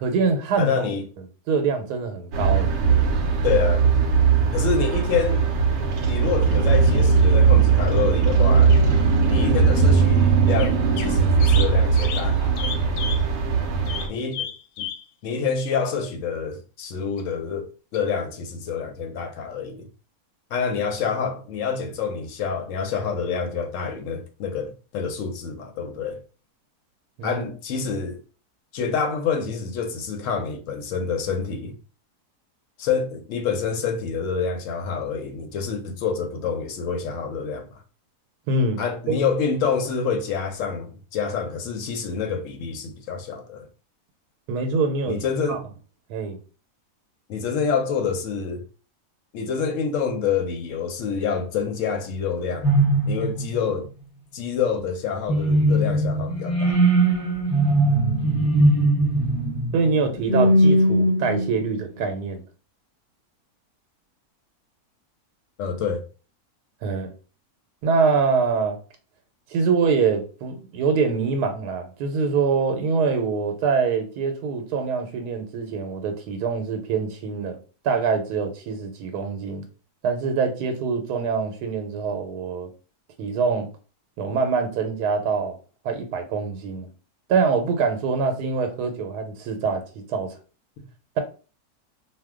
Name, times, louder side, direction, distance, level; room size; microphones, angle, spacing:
voice 1, 0.0-0.9 1.5-2.7 27.2-27.4 38.5-38.8 39.1-39.2 44.5-45.2 45.5-45.6 46.1-46.4 59.7-62.4 66.8-67.1 67.8-68.8 69.5-77.6 77.8-79.6 80.0-82.7 83.2-83.7 84.2-85.6 85.8-86.9 87.3-90.4, right 5 dB, 90° right, 1.1 m, -24 dB
voice 2, 0.6-1.0 3.4-3.9 4.5-5.5 6.1-8.8 9.3-12.7 14.1-14.5 14.8-14.9 15.2-19.9 20.5-26.2 27.2-28.2 28.7-31.7 32.8-37.8 38.8-43.7 45.1-45.7 47.3-48.6 49.3-52.7 53.1-53.9 54.3-56.8 65.6-66.0, left 6 dB, 65° left, 0.8 m, -27 dB
sound 1, 2.3-14.1, right 5 dB, 65° right, 0.7 m, -19 dB
sound 2, 8.7-8.8 10.6-11.1 11.4-13.3 13.9-15.1 17.2-17.3 17.9-18.0, left 8 dB, 90° left, 1.1 m, -33 dB
sound 3, 52.6-53.7 55.3-61.8, right 1 dB, 10° left, 0.8 m, -20 dB
2.6 x 2.1 x 3.5 m
omnidirectional pair, 1.7 m